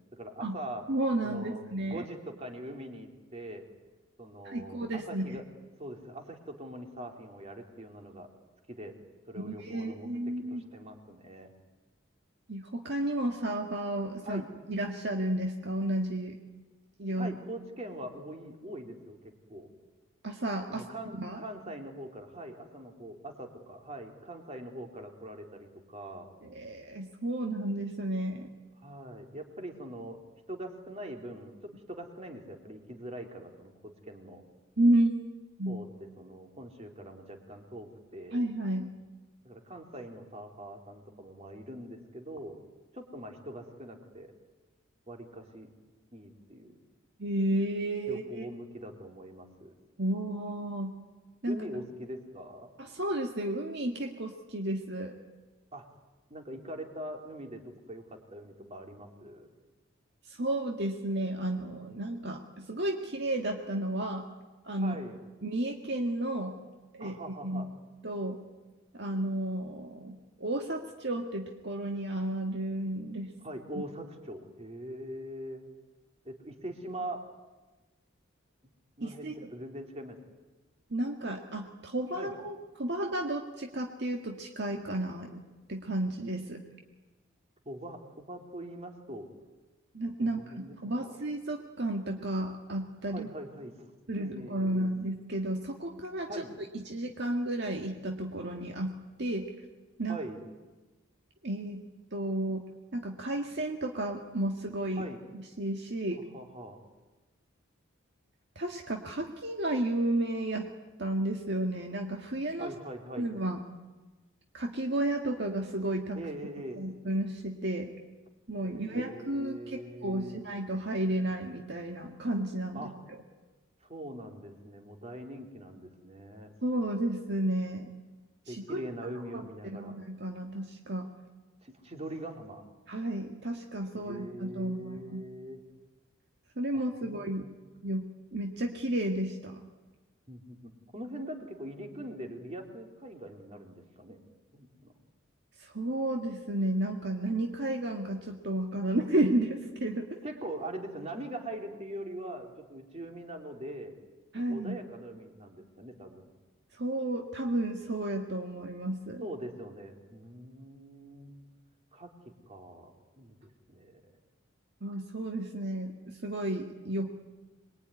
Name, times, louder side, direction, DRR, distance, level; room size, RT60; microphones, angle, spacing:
voice 1, 0.1-0.8 1.2-3.7 4.2-5.4 5.8-8.3 8.7-9.0 9.3-11.5 14.2-14.5 17.1-19.7 20.7-26.3 28.8-30.2 30.5-34.4 35.6-35.9 36.2-38.4 39.4-42.6 42.9-44.3 45.1-45.7 46.1-46.8 48.1-49.7 51.5-52.7 55.7-55.8 56.3-59.5 64.8-65.2 67.0-67.7 73.4-75.6 76.2-77.2 79.0-80.2 82.1-82.3 87.6-89.3 90.2-91.1 93.1-93.9 94.1-94.9 96.3-96.5 100.1-100.4 104.9-105.2 106.1-106.8 112.6-113.3 116.1-116.8 118.6-120.4 122.7-122.9 123.9-126.5 128.5-130.0 131.6-132.7 133.9-135.6 136.7-137.6 140.3-144.2 144.5-144.9 150.2-154.0 154.5-156.3 159.2-161.3 161.9-162.1 162.5-164.0, right 1 dB, 30° right, 3 dB, 3.4 m, -42 dB
voice 2, 0.9-2.0 4.4-5.4 9.4-10.7 12.5-14.4 14.7-16.4 17.0-17.4 20.2-20.8 21.2-21.4 26.4-28.5 34.8-35.2 35.6-35.8 38.3-38.9 47.2-48.4 50.0-51.0 51.4-51.6 52.8-55.1 60.3-64.2 64.6-64.9 65.4-66.6 66.9-67.1 67.4-67.7 68.0-68.4 68.9-73.3 79.0-79.3 80.9-85.3 85.7-86.6 89.9-93.3 94.1-99.5 100.0-100.2 101.4-101.8 102.1-102.7 102.9-105.1 105.3-106.2 108.6-110.7 111.0-112.7 113.2-113.6 114.5-116.2 116.8-117.9 118.5-122.9 126.6-127.9 128.5-128.8 129.3-131.1 132.9-135.2 136.6-137.5 137.8-139.6 145.6-150.2 154.3-154.8 156.8-159.2 164.8-167.1, right 1 dB, 55° right, 2 dB, 2.0 m, -32 dB
26.5 x 22.0 x 9.8 m, 1.2 s
head